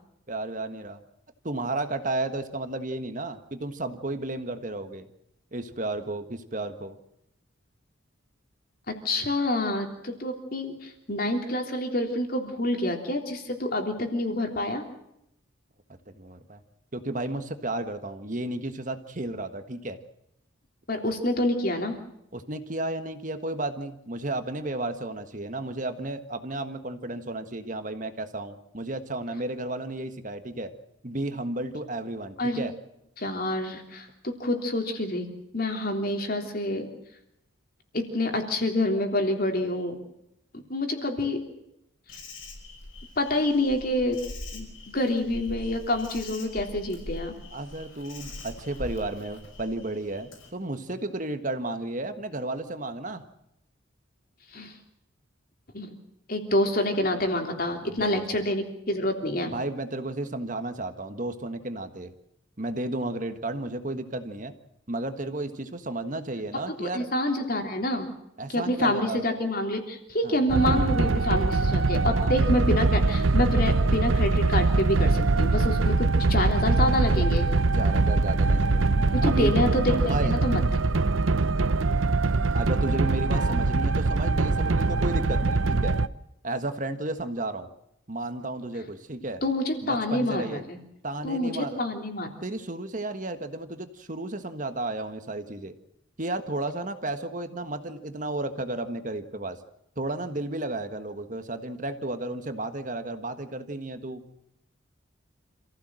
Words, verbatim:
प्यार व्यार नहीं रहा। तुम्हारा कटा है तो इसका मतलब ये नहीं ना कि तुम सबको ही ब्लेम करते रहोगे, इस प्यार को किस प्यार को। अच्छा, तो तू अपनी नाइन्थ क्लास वाली गर्लफ्रेंड को भूल गया क्या, जिससे तू अभी तक नहीं उभर पाया? अब तक नहीं मर पाया क्योंकि भाई मैं उससे प्यार करता हूँ, ये नहीं कि उसके साथ खेल रहा था, ठीक है। पर उसने तो नहीं किया ना। उसने किया या नहीं किया कोई बात नहीं, मुझे अपने व्यवहार से होना चाहिए ना, मुझे अपने अपने आप में कॉन्फिडेंस होना चाहिए कि हाँ भाई मैं कैसा हूँ, मुझे अच्छा होना है। मेरे घर वालों ने यही सिखाया, ठीक है। बी हम्बल टू एवरीवन, ठीक अरे है। यार, तू खुद सोच के देख, मैं हमेशा से इतने अच्छे घर में पली बड़ी हूँ। मुझे कभी पता ही नहीं है कि गरीबी में या कम चीजों में कैसे जीते हैं। अगर तू अच्छे परिवार में पली बड़ी है तो मुझसे क्यों क्रेडिट कार्ड मांग रही है, अपने घर वालों से मांगना। एक दोस्त होने के नाते मांगा था, इतना लेक्चर देने की जरूरत नहीं है। भाई मैं तेरे को सिर्फ समझाना चाहता हूँ, दोस्त होने के नाते मैं दे दूंगा क्रेडिट कार्ड, मुझे कोई दिक्कत नहीं है। मगर तेरे को इस चीज को समझना चाहिए अब ना तो तू कि यार। एहसान जता रहा है ना कि अपनी एहसान क्या फैमिली हुआ। से जाके मांग ले। ठीक है, मैं हाँ। मांग लूंगी अपनी फैमिली से जाके। अब देख, मैं बिना क्रे- मैं बिना बिना क्रेडिट कार्ड के भी कर सकती हूँ, बस उसमें कुछ चार हजार ज्यादा लगेंगे। चार हजार ज्यादा लगेंगे। मुझे अब देना है तो देख, नहीं भाई देना तो मत दे। अगर तुझे भी मेरी बात समझनी है तो समझ, नहीं समझने को कोई दिक्कत नहीं, ठीक है। एज अ फ्रेंड तुझे समझा रहा हूँ, मानता हूँ तुझे कुछ, ठीक है। तू मुझे ताने बचपन से मार रही है। रहा है। तू ताने नहीं मुझे मार। ताने मार रहा है। तेरी शुरू से यार ये हरकत है, मैं तुझे शुरू से समझाता आया हूँ ये सारी चीजें कि यार थोड़ा सा ना पैसों को इतना मत, इतना वो रखा कर अपने करीब के पास। थोड़ा ना दिल भी लगाया कर, लोगों के साथ इंटरेक्ट हुआ कर, उनसे बातें करा कर, बातें करती नहीं है तू।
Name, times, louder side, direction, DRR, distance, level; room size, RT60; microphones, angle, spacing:
voice 1, 0.3-1.0 1.4-5.1 5.5-7.0 16.1-16.6 16.9-20.0 22.3-30.7 31.0-32.7 47.5-53.2 57.8-58.2 59.4-62.1 62.6-64.5 64.9-67.1 68.4-69.3 70.2-70.4 72.0-72.5 77.7-78.8 79.2-79.5 80.1-80.3 82.5-85.9 86.4-87.7 88.1-89.4 89.8-90.6 91.0-91.8 92.4-95.7 96.2-99.6 100.0-104.2, right 2 dB, 40° right, 9 dB, 1.5 m, -33 dB
voice 2, 9.1-14.8 20.9-22.0 32.4-32.7 33.2-35.3 35.5-36.9 37.9-40.0 40.7-41.4 43.2-44.2 44.5-44.7 44.9-47.3 54.5-54.7 55.7-55.9 56.3-59.6 66.8-68.1 68.5-77.5 79.1-80.6 89.4-90.8 91.2-92.3, left 1 dB, 45° left, 4 dB, 3.4 m, -27 dB
Insect, 42.1-50.5, left 2 dB, 85° left, 6.2 m, -42 dB
Countdown (Cinematic Music), 70.5-86.1, right 3 dB, 80° right, 0.8 m, -23 dB
27.5 x 15.5 x 7.7 m, 0.81 s
head